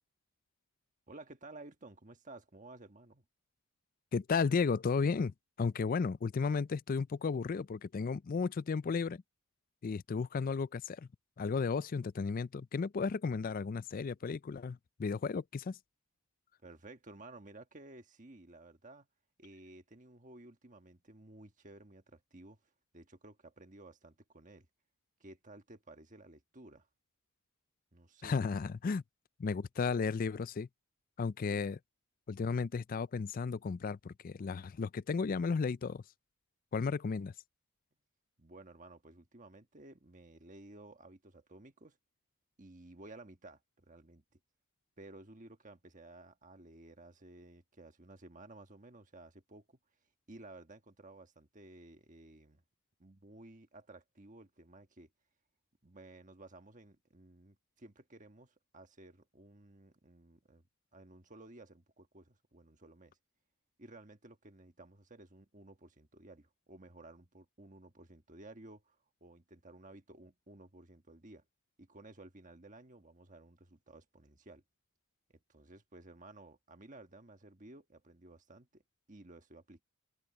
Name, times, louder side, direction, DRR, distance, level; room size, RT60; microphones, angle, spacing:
voice 1, 1.1-3.2 16.6-19.1 19.4-24.7 25.2-26.9 27.9-28.6 38.4-42.0 42.6-44.4 45.0-49.8 50.3-52.6 53.0-55.1 55.8-60.6 60.9-63.2 63.8-71.4 71.8-74.6 75.3-78.8 79.1-79.8, right 2 dB, 35° right, 1.4 m, -55 dB
voice 2, 4.1-9.2 9.8-11.1 11.4-15.8 28.2-29.0 29.4-30.7 31.2-31.8 32.3-36.0 36.7-37.3, left 5 dB, 40° left, 0.4 m, -34 dB
open air
head